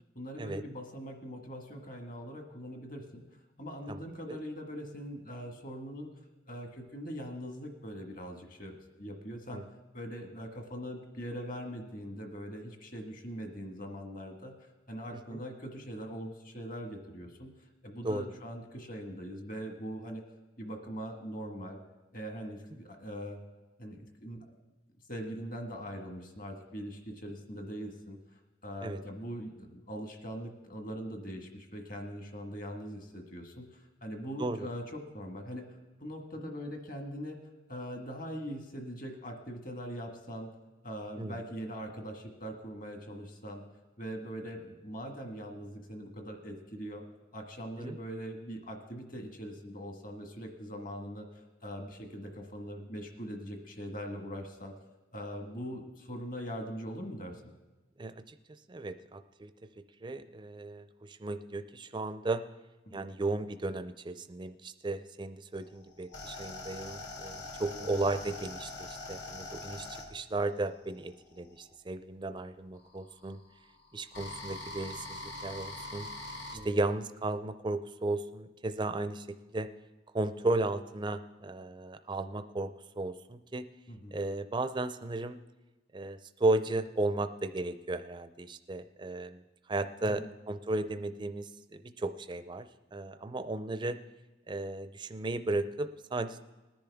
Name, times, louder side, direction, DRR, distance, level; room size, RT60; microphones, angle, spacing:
voice 1, 0.1-3.2 3.6-6.1 6.5-9.6 9.9-20.2 20.6-21.8 22.1-23.4 23.8-24.4 25.1-35.6 36.0-37.4 37.7-40.5 40.8-43.6 44.0-47.0 47.3-51.2 51.6-54.7 55.1-57.4 62.9-63.1 67.6-67.9 76.5-76.7 83.9-84.2 90.0-90.3, equal, 45° left, 4 dB, 1.6 m, -42 dB
voice 2, 58.0-58.4 58.7-59.5 60.0-62.4 62.9-73.4 73.9-76.1 76.6-79.3 79.5-79.7 80.1-82.7 83.0-83.6 84.1-85.4 85.9-89.4 89.7-94.0 94.5-96.4, right 2 dB, 25° right, 10 dB, 0.4 m, -35 dB
sound 1, 65.6-71.8 72.7-76.6, left 2 dB, 70° left, 2.2 m, -43 dB
19.5 x 10.0 x 3.5 m, 1.1 s
head